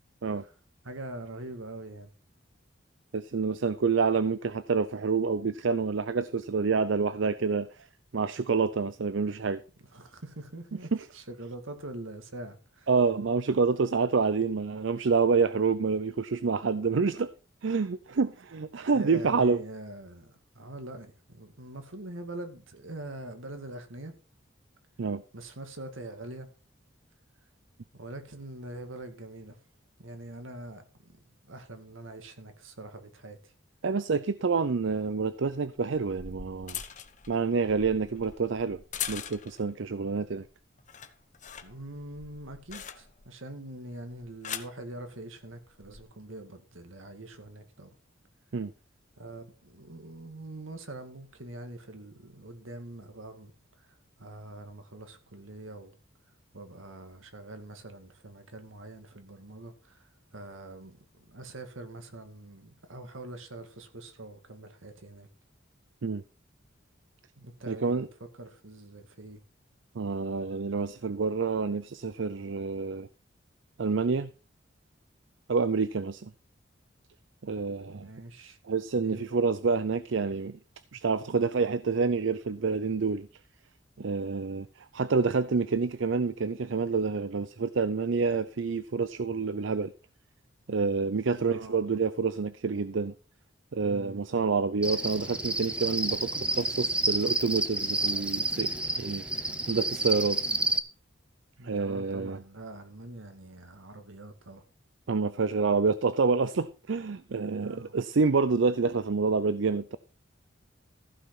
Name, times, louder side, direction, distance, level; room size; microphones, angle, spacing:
voice 1, 0.8-2.1 9.8-12.9 18.7-24.1 25.3-26.5 27.9-29.6 30.0-33.5 41.6-48.0 49.2-55.9 56.5-65.3 67.4-68.1 68.4-69.4 77.8-78.6 79.0-79.2 91.4-91.8 93.8-94.2 101.6-104.7 107.6-108.0, right 2 dB, 90° right, 2.2 m, -44 dB
voice 2, 3.1-7.9 8.1-9.6 12.9-17.3 17.6-19.6 25.0-25.2 33.8-36.8 37.3-38.8 39.1-40.5 48.5-48.7 66.0-66.2 67.7-68.1 70.0-73.1 73.8-74.3 75.5-76.3 77.4-78.1 78.7-80.6 80.9-83.3 84.0-89.9 90.7-93.1 93.7-100.4 101.6-102.4 105.1-110.0, right 4 dB, 75° right, 0.5 m, -28 dB
sound 1, 34.5-34.6 35.7-39.7 40.1-40.5 40.8-43.4 44.1-44.8 45.7-46.0, left 8 dB, 40° left, 1.0 m, -41 dB
Cricket, 94.8-100.8, right 2 dB, 5° right, 0.7 m, -30 dB
15.0 x 5.6 x 6.1 m
head